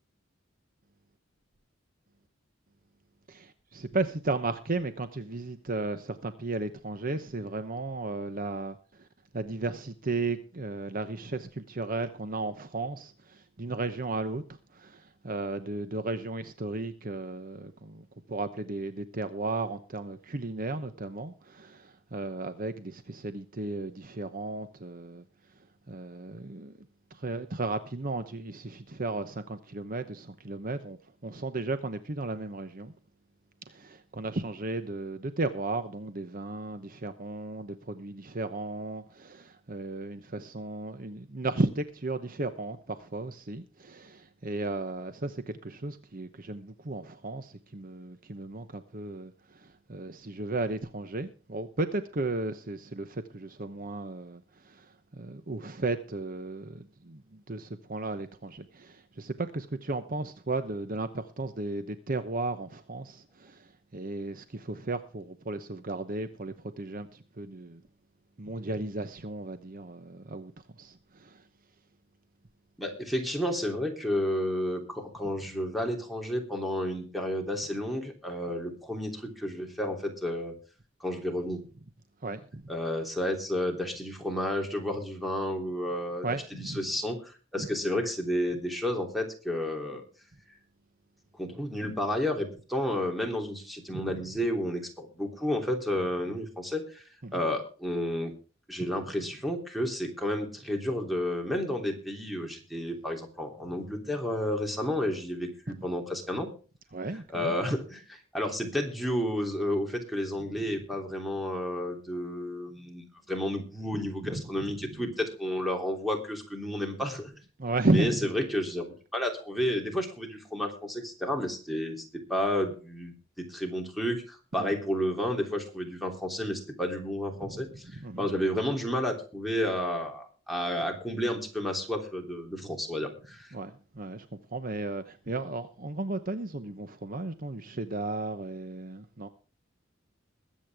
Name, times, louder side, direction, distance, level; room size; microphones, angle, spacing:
voice 1, 3.3-9.1 9.3-25.2 25.9-32.9 33.7-67.8 68.4-70.5 70.8-71.4 82.2-82.7 86.2-86.9 87.6-87.7 93.9-94.1 97.2-97.4 103.7-103.8 106.9-107.7 114.2-114.4 114.9-115.0 117.6-118.3 124.6-124.7 127.4-127.6 127.9-128.3 133.5-139.3, right 2 dB, 45° right, 1.0 m, -35 dB
voice 2, 72.8-80.5 81.0-81.6 82.7-86.2 86.5-90.0 91.4-97.0 97.3-98.3 98.7-106.5 107.3-108.0 108.3-117.3 117.9-118.8 119.1-133.5, left 1 dB, ahead, 3.1 m, -31 dB
21.5 x 8.5 x 3.5 m
head